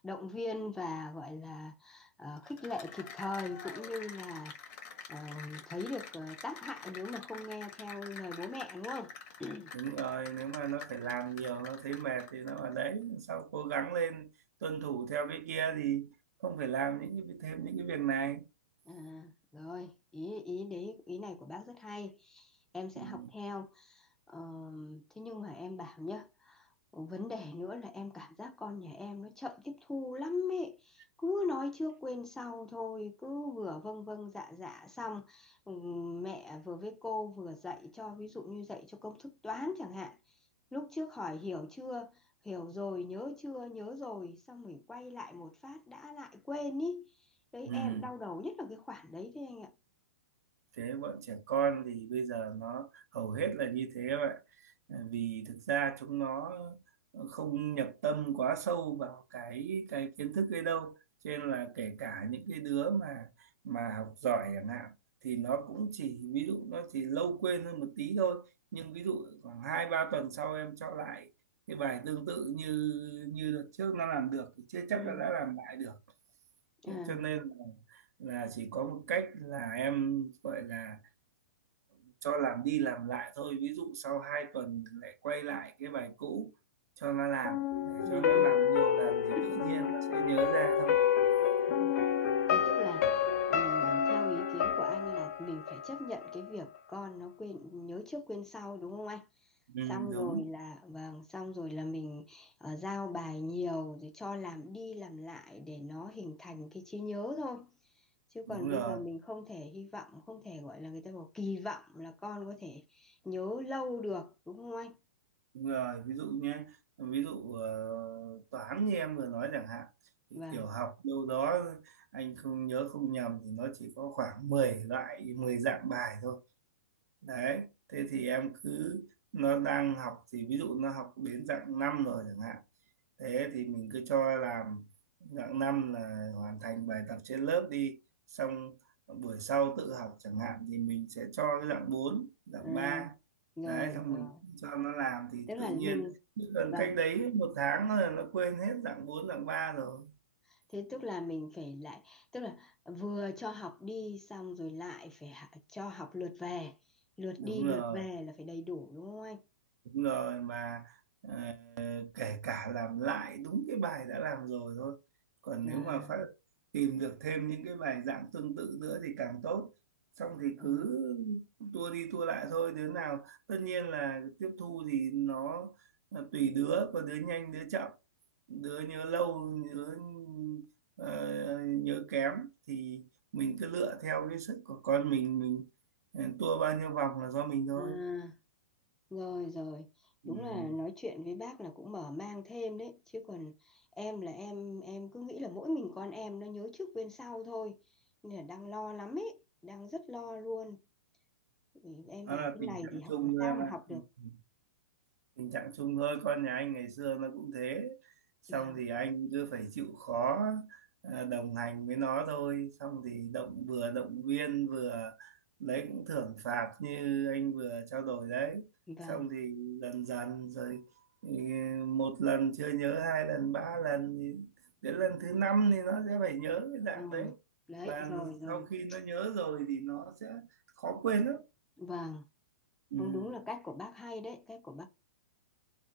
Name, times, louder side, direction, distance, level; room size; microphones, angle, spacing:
voice 1, 0.0-4.5 5.1-9.7 18.9-26.7 26.9-40.2 40.7-47.1 47.5-49.7 74.9-75.3 76.8-77.2 88.0-88.5 91.7-91.9 92.5-99.3 99.9-107.7 108.3-114.9 120.3-120.7 142.6-143.1 143.6-144.4 145.5-146.2 146.7-146.9 150.7-156.7 157.2-159.4 165.6-166.1 170.6-170.9 187.8-188.3 189.1-189.9 190.2-197.8 198.2-200.8 201.8-204.0 208.5-208.8 218.9-219.3 226.9-227.3 227.7-228.7 231.8-232.2 233.0-234.8, left 3 dB, 5° left, 0.5 m, -41 dB
Cheering / Applause, 2.4-12.7, left 6 dB, 40° left, 0.8 m, -48 dB
voice 2, 9.7-14.3 14.6-16.1 16.4-18.5 23.0-23.3 47.7-48.1 50.8-56.8 57.1-60.9 61.2-63.3 63.6-65.0 65.2-71.3 71.7-76.0 76.9-81.0 82.2-86.5 87.0-91.0 99.7-100.4 108.5-109.0 115.5-119.9 120.3-126.4 127.2-132.6 133.2-134.9 135.2-138.0 138.3-138.8 139.1-143.1 143.6-146.0 146.4-150.1 157.4-158.1 159.9-160.9 161.2-165.0 165.4-166.3 166.7-169.7 170.2-175.7 176.1-178.0 178.5-180.7 181.0-183.1 183.3-185.7 186.1-188.0 190.2-190.7 202.3-204.3 205.4-208.0 208.5-218.7 219.1-220.9 221.2-224.5 224.8-227.3 227.8-230.5 230.8-231.4 232.9-233.3, right 8 dB, 70° right, 0.6 m, -35 dB
sound 1, 87.4-96.4 96.7-96.8, left 9 dB, 65° left, 0.4 m, -29 dB
2.5 x 2.1 x 3.7 m
hypercardioid pair, 130°, 9 cm